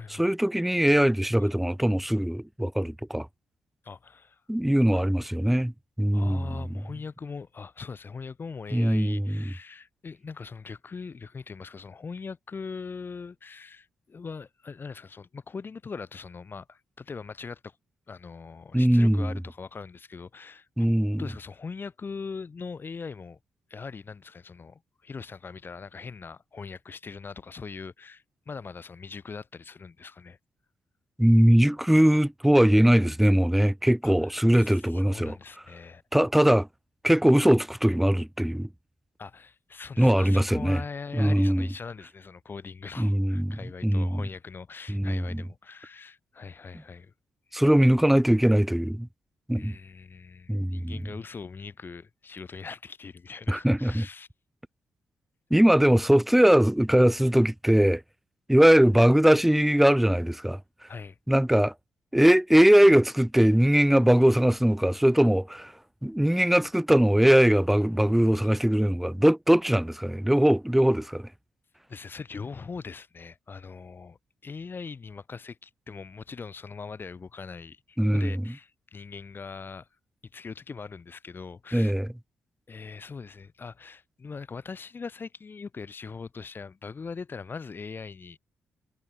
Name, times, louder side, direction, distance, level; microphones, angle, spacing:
voice 1, 0.1-3.3 4.5-5.7 6.0-6.5 8.7-9.4 18.7-19.3 20.8-21.2 31.2-35.4 36.1-36.7 37.0-38.7 40.0-40.8 41.1-41.7 43.0-44.2 44.9-45.4 47.5-49.1 49.5-49.8 50.5-51.0 53.5-54.1 55.5-58.0 58.5-60.6 61.3-61.7 62.1-65.7 66.0-71.3 78.0-78.3 81.7-82.1, equal, 5° right, 0.3 m, -21 dB
voice 2, 3.8-4.4 4.9-5.4 6.1-17.8 18.1-23.4 23.7-30.4 34.0-34.3 34.5-36.0 39.2-47.1 49.5-54.3 60.9-61.2 68.4-68.6 71.9-79.9 80.2-81.9 82.7-88.4, left 5 dB, 40° left, 1.1 m, -41 dB
cardioid pair, 65°, 5 cm